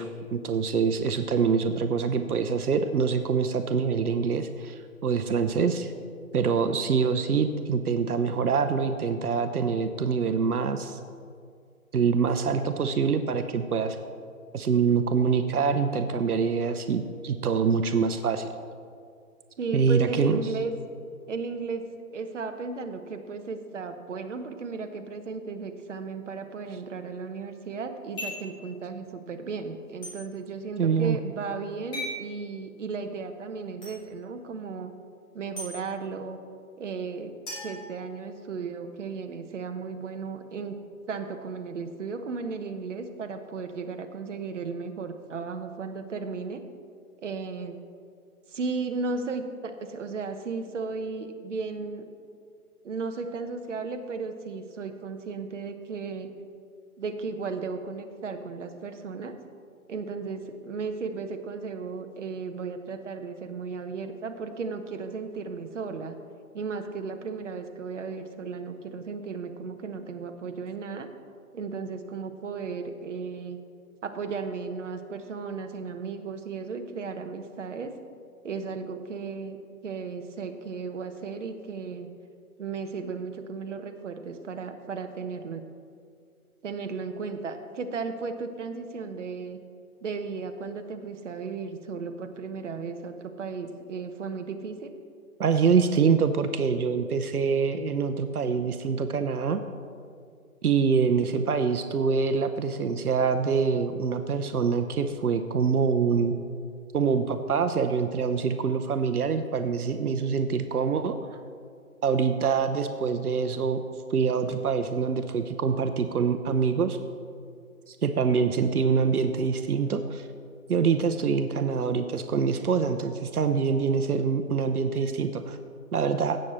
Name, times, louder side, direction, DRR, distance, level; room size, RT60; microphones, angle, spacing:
voice 1, 0.0-5.9 6.3-11.0 11.9-14.0 14.5-18.5 19.7-20.4 30.8-31.2 95.4-99.6 100.6-106.4 106.9-111.2 112.0-113.8 114.1-117.0 117.9-120.3 120.7-125.6 125.9-126.4, right 5 dB, 80° right, 8 dB, 0.8 m, -25 dB
voice 2, 19.6-20.7 21.3-21.8 22.1-34.9 35.3-36.4 36.8-37.3 37.6-40.7 41.1-46.6 47.2-47.8 48.5-52.1 52.8-56.3 57.0-59.4 59.9-66.2 66.5-71.1 71.5-73.6 74.0-77.9 78.4-79.6 79.8-82.1 82.6-85.6 86.6-89.6 90.0-94.9, right 4 dB, 55° right, 6 dB, 1.0 m, -35 dB
sound 1, 28.2-28.5 30.0-30.2 31.9-32.2 33.8-33.9 35.6-35.7 37.5-38.5, left 1 dB, 10° left, 2.6 m, -37 dB
17.0 x 6.5 x 4.3 m, 2.2 s
hypercardioid pair, 165°, 44 cm